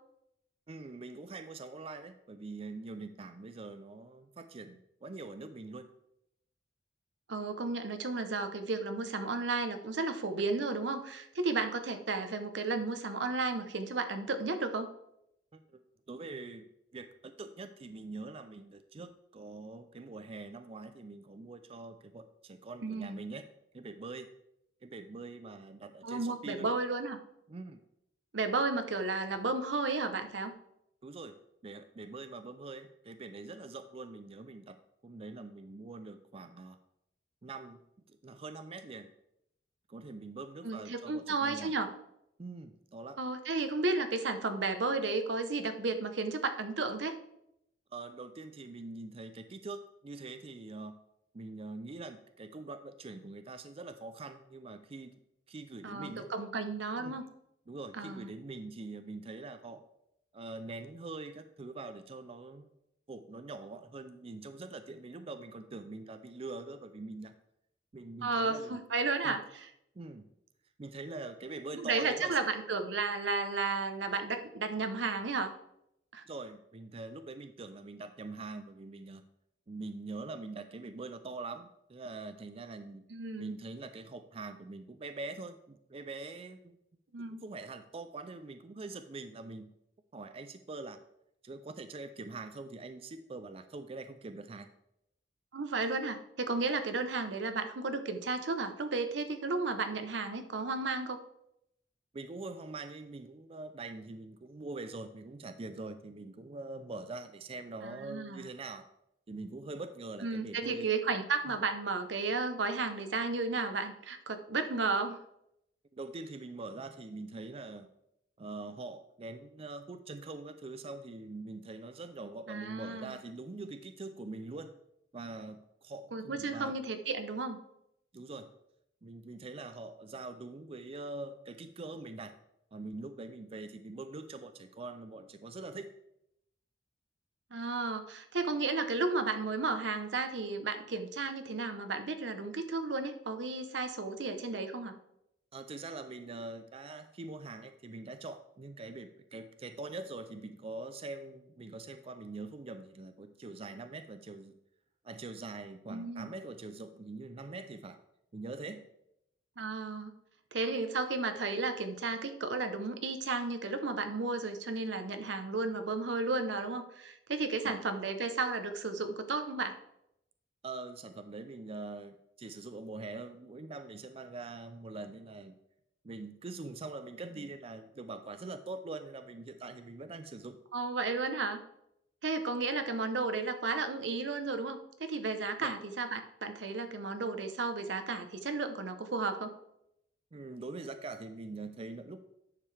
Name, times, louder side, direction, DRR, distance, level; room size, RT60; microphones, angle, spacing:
voice 1, 0.7-5.9 15.5-15.8 16.1-16.7 16.9-23.5 23.7-24.3 24.8-26.7 27.5-27.8 31.0-31.4 31.6-34.8 35.0-36.8 37.4-37.8 38.1-39.1 39.9-41.7 42.4-43.2 47.9-50.9 51.3-55.1 55.5-56.3 57.0-57.2 57.7-59.8 60.3-62.7 63.1-67.4 67.9-68.8 69.2-69.4 70.0-70.3 70.8-72.4 76.3-79.2 79.7-83.1 83.4-86.8 87.4-89.7 90.1-91.0 91.4-94.7 102.1-108.9 109.3-110.9 115.9-117.9 118.4-124.8 125.1-126.8 128.1-128.5 129.0-132.3 132.7-135.9 145.5-154.5 155.0-158.0 158.3-158.9 167.6-167.8 170.6-175.6 176.0-180.6 185.6-185.7 190.3-192.2, right 3 dB, 35° right, 10 dB, 0.4 m, -44 dB
voice 2, 7.3-14.9 22.8-23.2 26.0-27.2 28.3-30.5 40.6-41.9 43.2-47.2 55.8-57.2 57.9-58.3 68.2-69.7 71.7-75.5 76.1-76.2 83.1-83.5 87.1-87.4 95.5-101.2 107.8-108.5 110.2-115.2 122.5-123.2 126.1-127.6 137.5-144.9 155.9-156.3 159.6-160.2 160.5-169.8 177.4-177.5 180.7-181.6 182.2-189.5, right 3 dB, 85° right, 8 dB, 0.8 m, -33 dB
10.0 x 6.6 x 3.3 m, 0.80 s
head